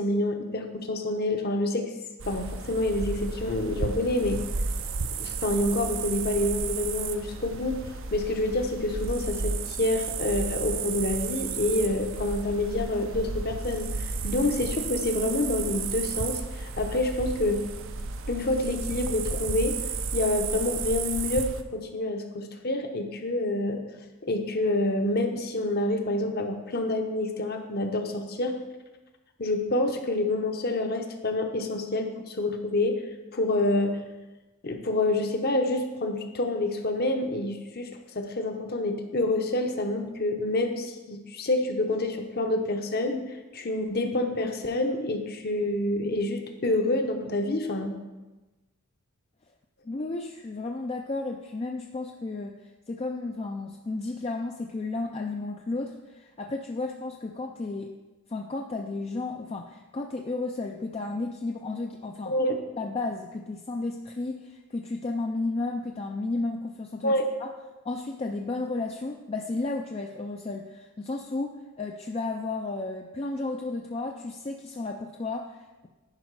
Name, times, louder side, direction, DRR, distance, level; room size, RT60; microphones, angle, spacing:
voice 1, 0.0-1.9 2.2-4.4 5.2-7.8 8.1-17.6 18.3-19.7 20.1-23.8 24.2-28.5 29.4-33.0 33.3-34.0 34.6-47.9 62.3-62.6 67.0-67.3, left 2 dB, 45° left, 5 dB, 0.8 m, -27 dB
sound 1, 2.2-21.6, right 4 dB, 60° right, 0.5 m, -33 dB
voice 2, 49.9-52.5 52.9-57.9 58.3-62.3 62.8-67.5 67.8-75.9, left 3 dB, 25° left, 3 dB, 0.4 m, -33 dB
10.5 x 5.1 x 4.7 m, 1.2 s
head